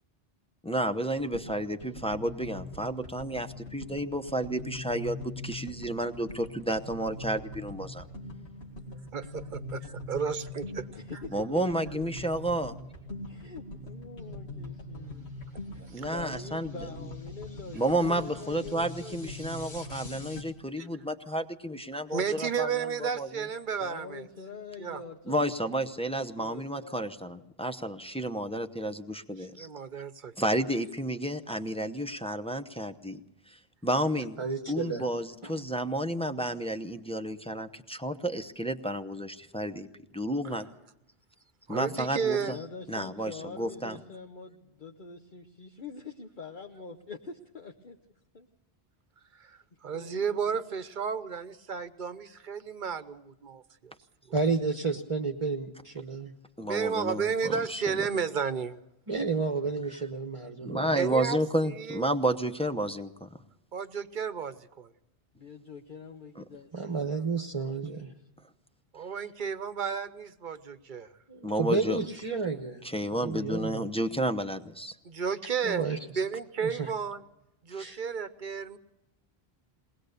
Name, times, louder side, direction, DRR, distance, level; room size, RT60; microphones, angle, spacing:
voice 1, 0.6-8.0 11.3-12.7 15.9-16.7 17.7-22.7 23.0-23.3 25.3-29.7 30.4-33.2 33.5-34.4 34.7-39.9 40.1-40.7 41.7-42.6 42.9-44.0 56.6-57.8 60.6-63.3 66.4-66.5 71.4-72.0 72.8-75.0 77.7-77.8, right 1 dB, 5° left, 6 dB, 0.7 m, -31 dB
sound 1, 1.1-20.4, left 2 dB, 85° left, 2.6 m, -42 dB
voice 2, 9.1-10.9 15.8-16.1 20.8-20.9 22.1-24.3 24.8-25.0 29.6-30.5 40.4-40.6 41.7-42.5 49.3-53.9 56.6-58.8 61.0-62.1 63.7-64.9 68.9-71.1 75.0-75.8 76.1-77.2 77.6-78.8, right 6 dB, 50° right, 13 dB, 1.0 m, -33 dB
voice 3, 10.9-11.3 13.3-15.3 15.7-17.8 18.1-20.0 23.8-25.6 25.8-27.4 42.4-48.0 48.3-48.5 49.9-50.6 65.3-67.0 68.0-68.1, left 4 dB, 55° left, 3 dB, 1.2 m, -45 dB
voice 4, 34.4-35.0 35.4-35.5 54.3-56.3 59.1-60.9 66.7-68.1 71.3-73.9 75.6-76.2 76.6-76.9 77.8-78.0, right 4 dB, 30° right, 5 dB, 1.1 m, -31 dB
21.5 x 19.5 x 6.7 m, 0.88 s
omnidirectional pair, 1.1 m